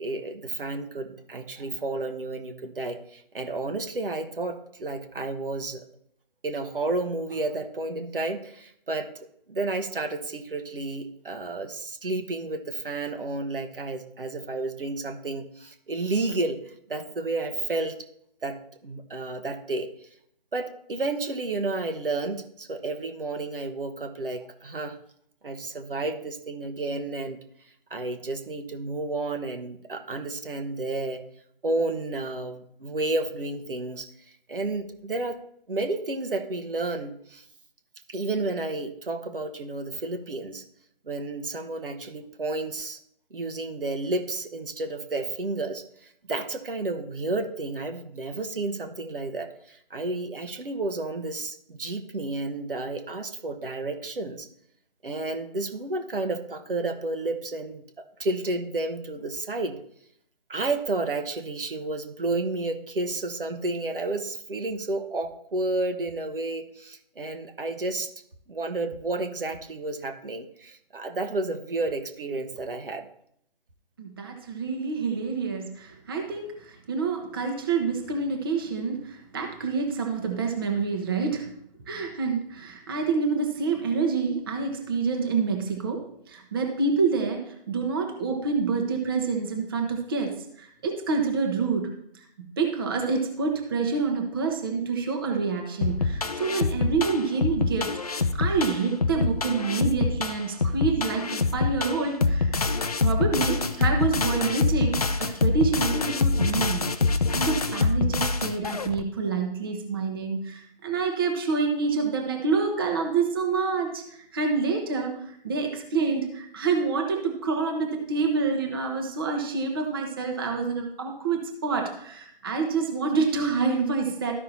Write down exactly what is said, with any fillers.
eh, the fan could actually fall on you and you could die. And honestly, I thought like I was in a horror movie at that point in time. But then I started secretly uh, sleeping with the fan on, like as, as if I was doing something illegal. That's the way I felt that uh, that day. But eventually, you know, I learned. So every morning I woke up like, huh, I've survived this thing again, and I just need to move on and uh, understand their own uh, way of doing things. And there are many things that we learn even when I talk about, you know, the Philippines, when someone actually points using their lips instead of their fingers, that's a kind of weird thing. I've never seen something like that. I actually was on this jeepney and I asked for directions. And this woman kind of puckered up her lips and tilted them to the side. I thought actually she was blowing me a kiss or something, and I was feeling so awkward in a way, and I just wondered what exactly was happening. Uh, that was a weird experience that I had. That's really hilarious. I think, you know, cultural miscommunication that creates some of the best memories, right? And I think, you know, the same energy I experienced in Mexico, where people there do not open birthday presents in front of guests. It's considered rude because it's put pressure on a person to show a reaction. So when everyone gave me gifts, I ripped them open immediately and squeezed like a five-year-old. Probably I was violating a tradition without knowing. The family just stared at me, politely smiling, and I kept showing each of them, like, look, I love this so much. And later, they explained I wanted to crawl under the table. You know, I was so ashamed of myself. I was in an awkward spot. I just wanted to hide myself.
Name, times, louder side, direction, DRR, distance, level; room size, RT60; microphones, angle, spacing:
voice 1, 0.0-5.8 6.4-17.9 18.4-20.1 20.5-25.0 25.4-27.4 27.9-31.2 31.6-34.1 34.5-35.4 35.7-37.4 38.1-40.6 41.0-43.0 43.3-54.5 55.0-59.8 60.5-68.1 68.5-73.1, right 2 dB, 70° right, 6 dB, 0.9 m, -31 dB
voice 2, 74.0-81.5 81.9-91.9 92.4-102.6 103.0-106.9 107.3-115.1 115.4-124.3, right 4 dB, 25° right, 2 dB, 0.8 m, -27 dB
sound 1, 95.8-109.0, left 4 dB, 40° left, 0.4 m, -25 dB
13.0 x 5.5 x 2.7 m, 0.70 s
figure-of-eight pair, 150°, 29 cm